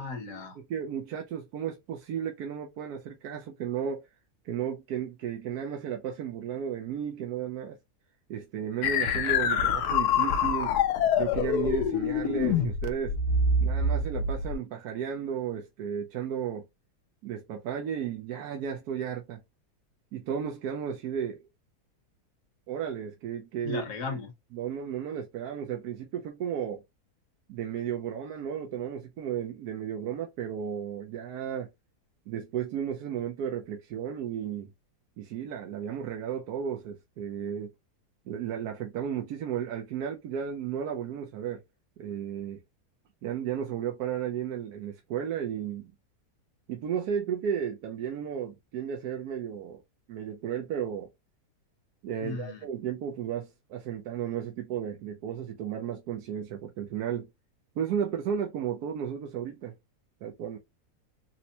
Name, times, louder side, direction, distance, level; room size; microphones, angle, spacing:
voice 1, 0.0-0.6 23.6-24.3 52.2-52.6, left 4 dB, 60° left, 1.2 m, -36 dB
voice 2, 0.5-4.1 4.4-7.8 8.3-10.8 11.2-13.2 13.6-16.6 17.2-19.4 20.1-21.4 22.7-23.8 24.5-26.8 27.5-31.7 32.3-34.7 35.2-37.7 38.3-41.6 42.0-42.6 43.2-45.9 46.7-49.8 50.1-51.1 52.0-57.3 57.8-59.7 60.2-60.6, right 8 dB, 75° right, 1.2 m, -34 dB
sound 1, 8.8-14.5, left 5 dB, 80° left, 1.1 m, -26 dB
4.2 x 2.1 x 2.8 m
omnidirectional pair, 1.7 m